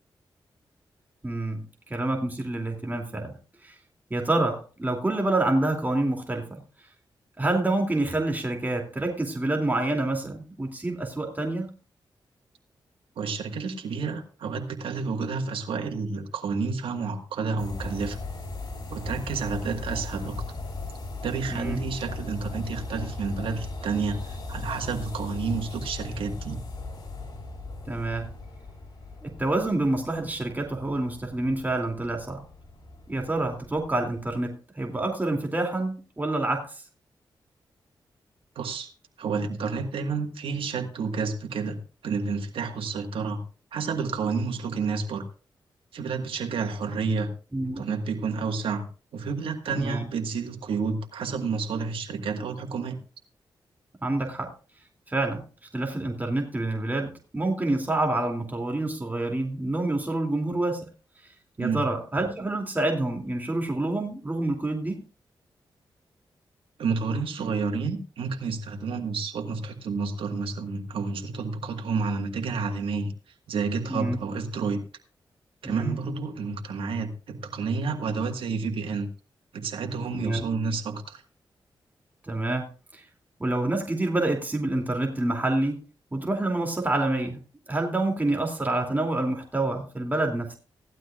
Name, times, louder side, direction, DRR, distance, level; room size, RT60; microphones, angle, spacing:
voice 1, 1.2-3.8 4.1-6.6 7.4-11.7 21.5-21.8 27.9-28.3 29.2-32.4 33.1-36.8 47.5-47.8 49.7-50.1 54.0-54.5 55.1-55.4 55.7-60.9 61.6-65.0 73.9-74.2 75.6-76.0 80.1-80.5 82.2-83.1 83.4-85.8 86.1-87.4 87.7-90.6, right 2 dB, 20° right, 2 dB, 2.7 m, -27 dB
voice 2, 13.2-18.2 18.9-20.4 21.2-26.6 38.5-38.9 39.2-43.4 43.7-45.3 45.9-47.3 47.7-48.9 49.1-53.0 61.6-61.9 66.8-74.8 75.6-79.1 79.5-81.2, right 4 dB, 85° right, 4 dB, 1.6 m, -30 dB
sound 1, 17.6-34.4, left 3 dB, 45° left, 6.7 m, -38 dB
16.5 x 12.0 x 2.4 m, 0.35 s
cardioid pair, 60°, 9 cm